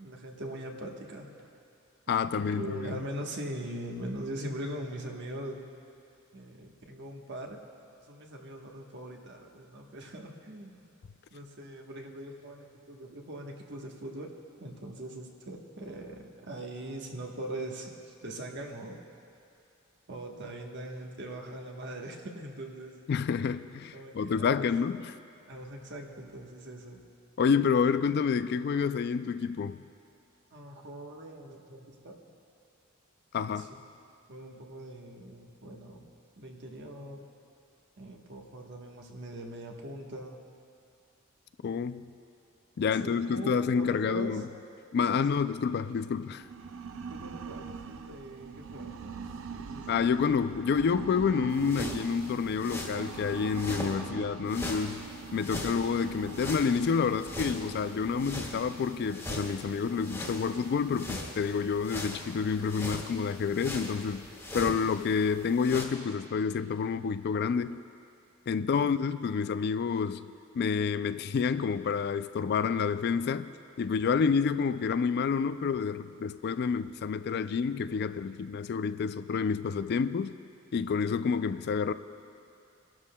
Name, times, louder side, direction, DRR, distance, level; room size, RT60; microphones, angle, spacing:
voice 1, 0.0-1.5 2.3-5.6 6.3-7.6 8.0-10.9 11.3-19.1 20.1-23.0 23.9-24.7 25.5-27.0 30.5-32.2 33.6-33.9 34.3-36.1 36.4-37.3 38.0-40.4 42.9-44.4 45.1-45.5 47.1-49.2 49.5-50.0 68.5-68.9, right 1 dB, 60° right, 1 dB, 1.2 m, -41 dB
voice 2, 2.1-2.9 23.1-25.1 27.4-29.8 33.3-33.7 41.6-42.1 42.8-44.4 44.9-46.5 49.9-55.0 55.3-64.3 64.5-67.8 68.5-70.3 70.5-80.4 80.7-81.9, left 6 dB, 55° left, 13 dB, 0.3 m, -29 dB
sound 1, 46.2-64.9, right 5 dB, 75° right, 0.4 m, -44 dB
sound 2, 51.5-54.0 54.5-65.9, left 1 dB, 15° left, 1.7 m, -41 dB
26.5 x 12.0 x 2.2 m, 2.5 s
head